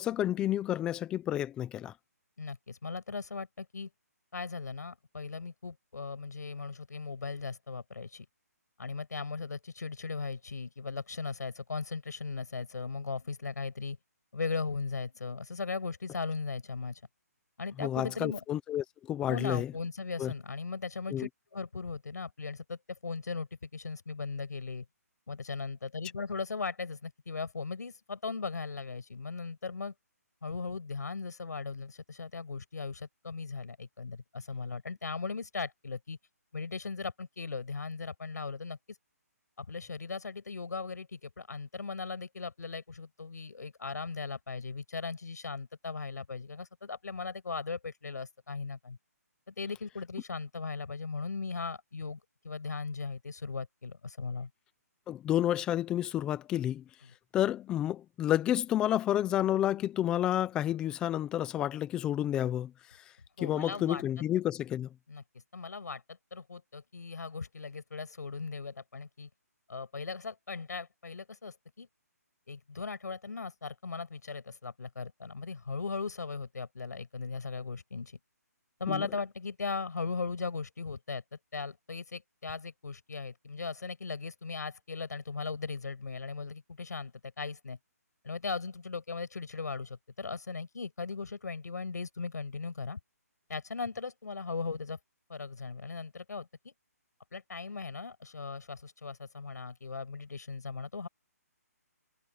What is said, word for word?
कसं कंटिन्यू करण्यासाठी प्रयत्न केला? नक्कीच. मला तर असं वाटतं, की काय झालं ना, पहिलं मी खूप अ, म्हणजे म्हणू शकतो, की मोबाईल जास्त वापरायची आणि मग त्यामुळे सततची चिड व्हायची किंवा लक्ष नसायचं, कॉन्सन्ट्रेशन नसायचं. मग ऑफिसला काहीतरी वेगळं होऊन जायचं. असं सगळ्या गोष्टी चालून जायच्या माझ्या आणि त्या हो, कुठेतरी आजकाल फोनचं व्यसन खूप हो ना, वाढलंय. फोनचं बरं. व्यसन आणि मग त्याच्यामुळे हं. चिड भरपूर होते ना आपली आणि सतत त्या फोनचे नोटिफिकेशन्स मी बंद केले. मग त्याच्यानंतर तरी पण अच्छा. थोडंसं वाटायचंच ना, किती वेळा फोन मग ती स्वतःहून बघायला लागायची. मग नंतर मग हळू ध्यान जसं वाढवलं, तशा-तशा त्या गोष्टी आयुष्यात कमी झाल्या एकंदरीत असं मला वाटतं आणि त्यामुळे मी स्टार्ट केलं, की मेडिटेशन जर आपण केलं, ध्यान जर आपण लावलं, तर नक्कीच आपल्या शरीरासाठी तर योगा वगैरे ठीक आहे, पण अंतर्मनाला देखील आपल्याला एक होऊ शकतो, की एक आराम द्यायला पाहिजे. विचारांची जी शांतता व्हायला पाहिजे. कारण का सतत आपल्या मनात एक वादळ पेटलेलं असतं काही ना काही. तर ते देखील कुठेतरी शांत व्हायला पाहिजे. म्हणून मी हा योग किंवा ध्यान जे आहे ते सुरुवात केलं असं मला वाटतं. मग दोन वर्षाआधी तुम्ही सुरुवात केली, तर मग लगेच तुम्हाला फरक जाणवला, की तुम्हाला काही दिवसानंतर असं वाटलं, की सोडून द्यावं हो, किंवा मला मग तुम्ही वाटत कंटिन्यू कसं केलं? नक्कीच. तर मला वाटत तर होतं, की ह्या गोष्टी लगेच थोड्या सोडून देऊयात आपण, की अ, पहिलं कसं कंटाळ पहिलं कसं असतं, की एक दोन आठवड्यात ना सारखं मनात विचार येत असतात आपल्या करताना. मग ती हळू सवय होते आपल्याला एकंदरीत ह्या सगळ्या गोष्टींची. तर मला तर बरं. वाटतं, की त्या हळू ज्या गोष्टी होतायत, तर त्या तेच एक त्याच एक गोष्टी आहेत, की म्हणजे असं नाही, की लगेच तुम्ही आज केलत आणि तुम्हाला उद्या रिझल्ट मिळेल आणि बोललं, की कुठे शांतता आहे, काहीच नाही. आणि मग ते अजून तुमच्या डोक्यामध्ये चिड वाढू शकते. तर असं नाही, की एखादी गोष्ट एकवीस डेज तुम्ही कंटिन्यू करा. त्याच्यानंतरच तुम्हाला हळू त्याचा फरक जाणवेल आणि नंतर काय होतं, की आपला टाईम आहे ना, श श्वासोच्छवासाचा म्हणा किंवा मेडिटेशनचा म्हणा, तो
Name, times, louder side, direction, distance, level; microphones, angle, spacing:
voice 1, 0.0-1.9 17.8-19.7 20.2-20.3 21.1-21.3 55.1-56.8 57.3-62.7 63.4-64.9 78.9-79.0, left 12 dB, 10° left, 0.8 m, -30 dB
voice 2, 2.4-3.9 4.3-8.3 8.8-14.0 14.3-17.0 17.6-18.4 19.3-24.9 25.3-29.9 30.4-36.2 36.5-38.8 39.6-49.0 49.5-54.5 63.4-64.1 65.1-65.2 65.5-69.3 69.7-71.9 72.5-78.2 78.8-81.2 81.5-87.8 88.2-93.0 93.5-95.0 95.3-96.7 97.3-101.1, left 4 dB, 85° left, 6.8 m, -38 dB
hypercardioid pair, 165°, 9 cm